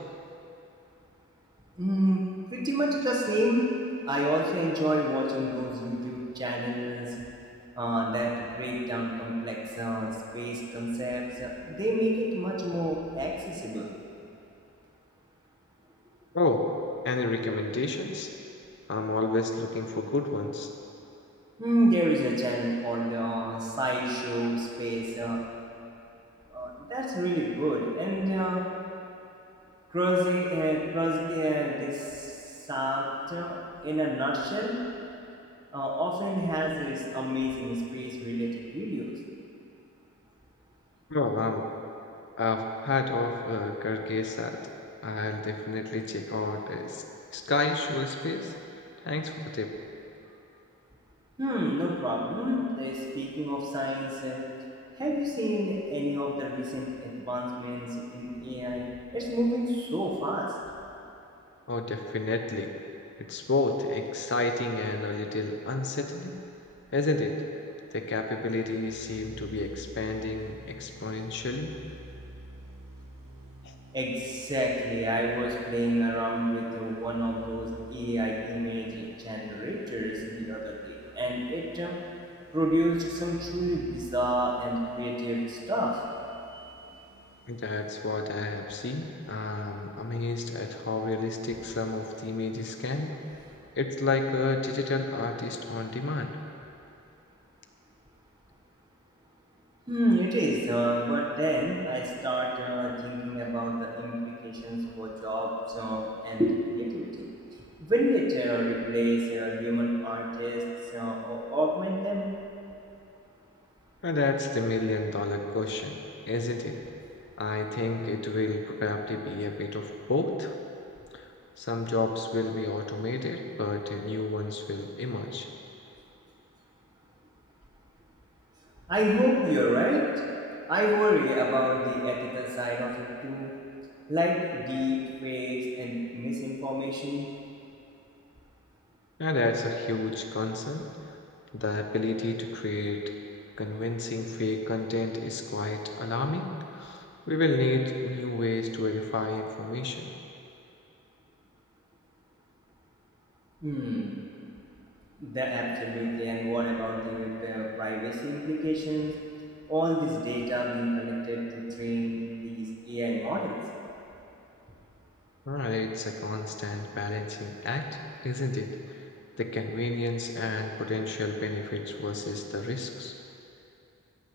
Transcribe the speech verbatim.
Mm, pretty much the same. I also enjoy watching those YouTube channels uh, that break down complex uh, space concepts. Uh, They make it much more accessible. Oh, any recommendations? I'm always looking for good ones. Hmm, there is a channel called uh, SciShow Space. Uh, uh, that's really good. And uh, Crazy, uh, Crazy uh, Disaster in a nutshell uh, often has these amazing space related videos. Oh, wow. I've heard of uh, Gargesat. I'll definitely check out uh, S- Sky Show Space. Thanks for the tip. Hmm, no problem. Uh, speaking of science, uh, have you seen any of the recent advancements in A I? It's moving so fast. Oh, definitely. It's both exciting and a little unsettling, isn't it? The capabilities seem to be expanding exponentially. Exactly. I was playing around with uh, one of those A I image generators the other day, and it uh, produced some truly bizarre and creative stuff. That's what I have seen. I'm amazed at how realistic some of the images can be. It's like a digital artist on demand. Hmm, it is, uh, but then I start uh, thinking about the implications for jobs uh, and creativity. Will it uh, replace uh, human artists uh, or augment them? And that's the million dollar question, isn't it? I think it will probably be a bit of both. Some jobs will be automated, but new ones will emerge. I hope you're right. I worry about the ethical side of it too, like deep fakes and misinformation. And that's a huge concern. The ability to create convincing fake content is quite alarming. We will need new ways to verify information. Hmm, that absolutely. And what about the uh, privacy implications? All this data being collected to train these A I models. Right, it's a constant balancing act, isn't it? The convenience and potential benefits versus the risks.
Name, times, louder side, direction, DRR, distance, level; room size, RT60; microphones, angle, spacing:
voice 1, 1.8-2.2 2.5-3.7 4.1-7.1 7.8-13.9 21.6-25.4 26.5-28.6 29.9-32.3 32.7-34.8 35.7-39.1 51.4-54.4 55.0-60.5 73.9-81.9 82.5-86.0 86.5-86.9 99.9-107.3 107.8-110.6 110.9-112.3 128.9-130.0 130.7-133.5 134.1-137.3 153.6-154.1 155.2-159.1 159.7-163.6, equal, 20° right, -2 dB, 1.6 m, -29 dB
voice 2, 17.0-18.3 18.9-20.7 41.1-41.7 42.4-44.6 45.0-47.0 47.3-48.5 49.0-49.7 61.7-62.7 63.2-66.4 66.9-67.4 67.9-71.8 73.6-73.7 87.5-93.2 93.7-96.3 114.0-116.0 116.3-116.8 117.4-120.5 121.1-121.3 121.6-125.5 139.2-140.9 141.5-143.1 143.6-146.5 146.7-150.1 165.5-169.0 169.4-173.1, left 3 dB, 55° left, 5 dB, 0.8 m, -30 dB
sound 1, 68.9-87.9, right 1 dB, 85° right, 2.1 m, -50 dB
16.0 x 15.0 x 3.4 m, 2.7 s
head